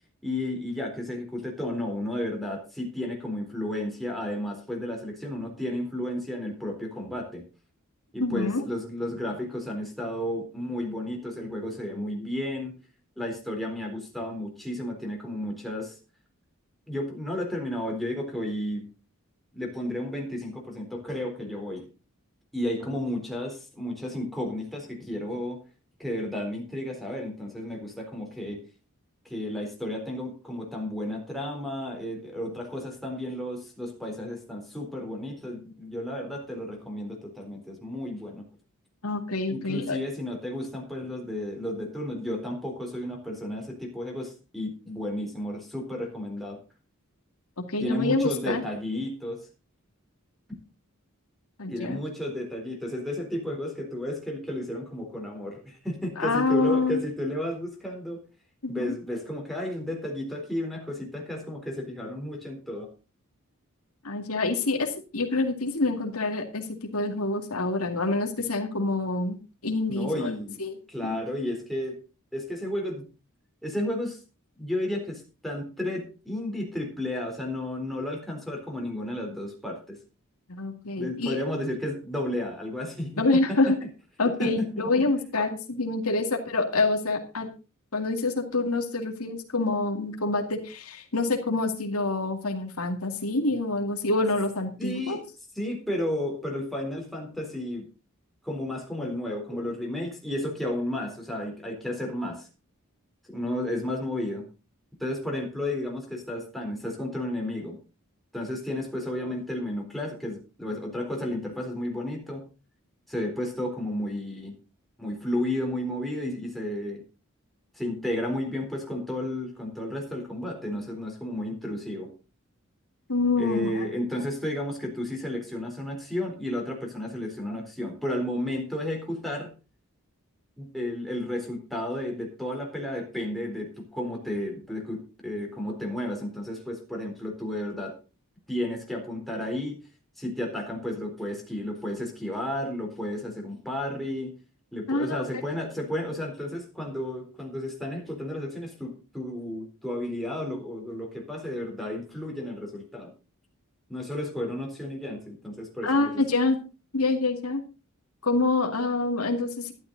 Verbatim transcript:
y, y ya que se ejecute todo, no, uno de verdad sí tiene como influencia, además pues de la selección, uno tiene influencia en el propio combate. Y pues Ujú. los, los gráficos han estado muy bonitos, el juego se ve muy bien, la historia me ha gustado muchísimo, tiene como muchas... Yo no lo he terminado, yo digo que hoy le pondré un veinticinco por ciento, creo que yo voy. Y hay como muchas, muchas incógnitas que quiero, que de verdad me intriga saber, entonces me gusta como que, que la historia tenga como tan buena trama, eh, otra cosa es también los, los paisajes están súper bonitos, yo la verdad te lo recomiendo totalmente, es muy bueno. Ah, ok, ok. Inclusive si no te gustan pues los de, los de turnos, yo tampoco soy una persona de ese tipo de juegos y buenísimo, súper recomendado. Ok, lo Tiene voy a muchos buscar detallitos, tiene allá. muchos detallitos, es de ese tipo de juegos que tú ves que, que lo hicieron como con amor, que si tú, lo, Ah, que si tú le vas buscando, ujú. ves, ves como que hay un detallito aquí, una cosita acá, es como que se fijaron mucho en todo. Allá. Y sí, es, yo creo que es difícil encontrar ese tipo de juegos ahora, ¿no? A menos que sean como indies No, o algo y así. claro, y es que, es que ese juego, ese juego es, yo diría que es tan tre- indie triple A, o sea, no, no lo alcanzo a ver como ninguna de las dos partes. Ah, ok. Le- Y Podríamos decir que es doble A, algo a así. ver, ok, lo voy a buscar si me interesa, pero, eh, o sea, a- cuando dices Saturnos te refieres como combate, no sé, como estilo Final Fantasy o algo así, bueno, los Sí, antiguos. sí, pero, pero el Final Fantasy como más como el nuevo, como los remakes, y eso que aún más, o sea, hay, hay que hacer más. Uno es más movido. Entonces, por ejemplo, digamos que estás tan, estás contra un enemigo. Entonces tienes pues obviamente el menú clase, que es pues, otra cosa, la interfaz es muy bonito. Se ve pues todo como muy, muy fluido, muy movido y, y se, se integra muy bien pues con todo el, con todo el resto del combate, no, sé, no es como muy intrusivo. Eh, Mm, Entonces tú digamos que tú sí seleccionas una acción y la otra persona selecciona una acción, pero al momento de ejecutar el, el resultado de, de toda la pelea depende de tú cómo te, de cu- eh, cómo te muevas. Entonces, pues, por ejemplo, tú de verdad tienes que apuntar ahí. Si te atacan, pues lo puedes, esqui- lo puedes esquivar, lo puedes hacer un parry. Le pu- o ah, sea, se ok. pueden, se pueden, o sea, entonces cuando, cuando se están ejecutando las acciones, tu, tu, tu habilidad o lo, o lo que pase de verdad influye en el resultado. No es solo escoger una opción y ya, entonces por eso me Ah, gusta. ya, ya, ya, ya. ¿Cómo, ah, entonces, sí.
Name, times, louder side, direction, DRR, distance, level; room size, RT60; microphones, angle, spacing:
voice 1, 0.2-7.4 8.1-12.7 13.2-16.0 16.9-18.8 19.5-21.9 22.5-25.6 26.0-28.6 29.3-38.4 39.5-46.6 47.8-49.4 51.7-58.2 58.7-62.9 69.9-70.6 70.9-72.0 72.3-73.0 73.6-74.2 74.6-80.0 81.0-83.8 84.2-84.7 85.0-85.1 94.8-95.2 95.6-97.9 98.4-102.5 103.3-104.4 105.0-107.8 108.3-112.4 113.1-114.6 115.0-117.0 117.8-122.1 123.4-129.5 130.6-137.9 138.5-139.8 140.2-144.3 144.7-153.1 153.9-156.2, left 1 dB, ahead, 0 dB, 4.0 m, -32 dB
voice 2, 8.2-8.7 39.0-40.0 47.7-48.6 51.6-52.0 56.2-57.0 58.6-58.9 64.0-70.3 70.6-70.7 71.0-71.2 80.5-81.4 83.2-83.8 84.2-87.5 87.9-95.2 123.1-123.9 144.9-145.2 155.8-156.6 156.9-157.6 158.2-159.7, left 3 dB, 80° left, 4 dB, 2.3 m, -26 dB
12.5 x 12.0 x 4.0 m, 0.32 s
head